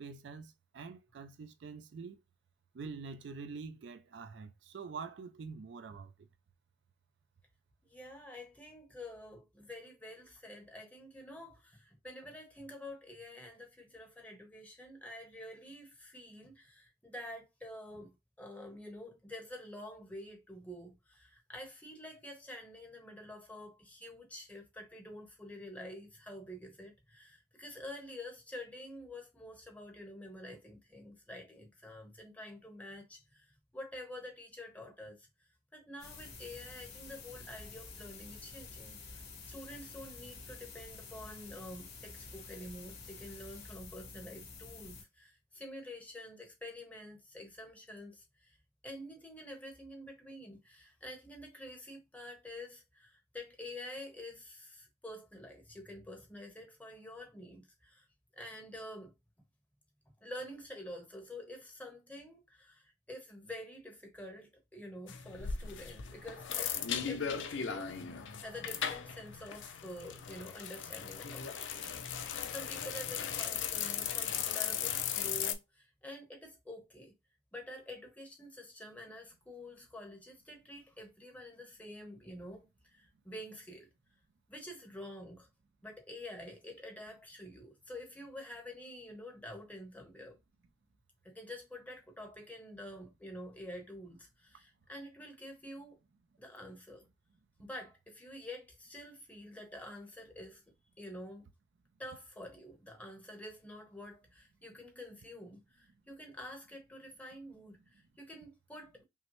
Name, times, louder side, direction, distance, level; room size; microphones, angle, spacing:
voice 1, 0.0-2.2 2.7-6.3, right 5 dB, 65° right, 0.4 m, -46 dB
voice 2, 7.9-18.1 18.4-33.5 33.7-35.3 35.7-48.6 48.8-58.1 58.3-59.1 60.2-77.1 77.5-83.9 84.5-85.5 85.8-90.4 91.2-96.0 96.4-97.1 97.6-100.6 101.0-101.5 102.0-109.0, left 1 dB, 10° left, 1.0 m, -48 dB
sound 1, 36.0-45.0, left 4 dB, 65° left, 2.4 m, -49 dB
sound 2, 65.1-75.5, left 8 dB, 80° left, 0.6 m, -37 dB
5.6 x 2.1 x 3.0 m
head